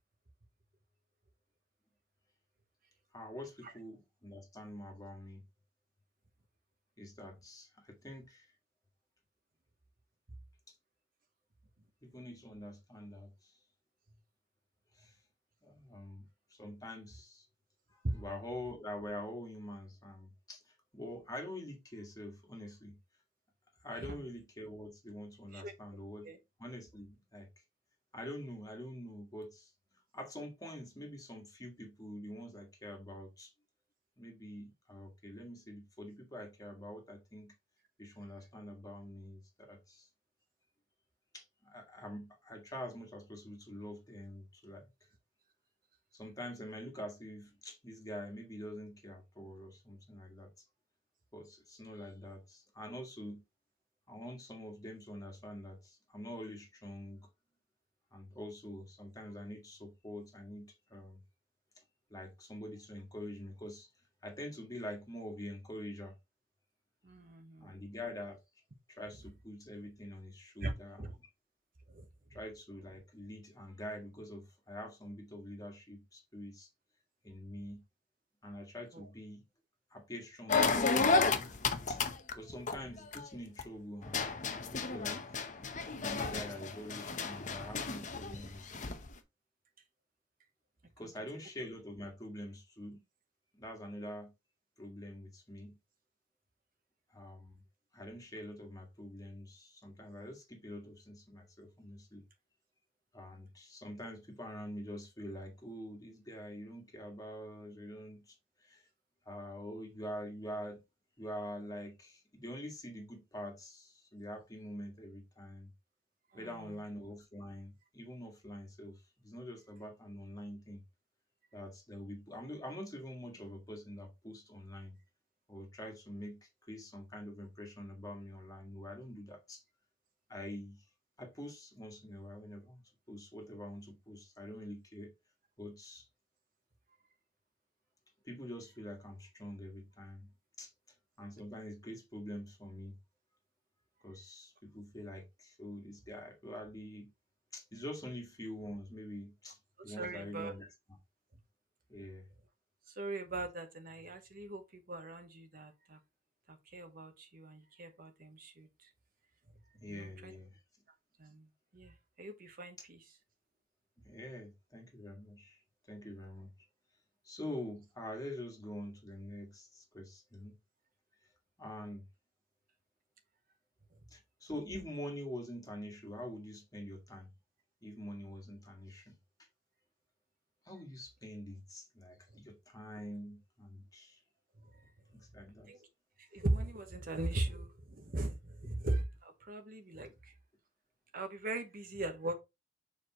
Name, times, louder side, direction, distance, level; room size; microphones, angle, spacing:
voice 1, 3.1-5.4 7.0-8.5 10.7-10.8 12.0-13.5 14.9-15.2 15.6-17.5 17.9-23.0 23.8-26.3 26.6-27.5 28.1-29.7 30.1-33.5 34.2-37.5 38.0-40.1 41.3-44.9 46.1-50.5 51.3-53.4 54.1-57.3 58.1-61.2 62.1-63.9 64.2-66.2 67.6-68.4 68.9-71.0 72.3-76.7 77.2-77.8 78.4-79.4 79.9-81.4 81.9-82.0 82.3-84.3 84.6-85.2 86.0-89.0 91.0-93.0 93.5-94.3 94.8-95.8 97.1-97.6 97.9-102.2 103.1-108.8 109.3-110.8 111.2-115.7 116.3-120.8 121.5-125.0 125.5-129.6 130.3-130.8 131.2-132.8 133.1-135.1 135.6-136.0 138.2-140.3 140.6-140.7 141.2-142.9 144.0-147.1 147.5-149.6 149.8-150.7 151.9-152.3 159.8-160.6 164.0-165.6 165.9-166.5 167.2-170.5 171.6-172.1 174.1-177.3 177.8-179.2 180.7-184.2 185.1-185.7, left 1 dB, 20° left, 1.8 m, -46 dB
voice 2, 23.9-24.3 25.5-25.7 26.2-26.4 67.0-67.7 70.6-70.7 71.0-71.1 71.9-72.1 78.9-79.1 91.0-91.4 116.3-116.8 149.9-150.5 152.9-156.0 156.5-158.9 159.9-160.3 161.2-163.1 182.3-182.4 184.6-184.9 185.7-185.9 186.2-190.3 191.1-192.3, right 2 dB, 50° right, 1.0 m, -40 dB
sound 1, 80.5-83.6 84.0-89.1, left 4 dB, 45° left, 0.9 m, -32 dB
6.9 x 4.8 x 3.0 m
head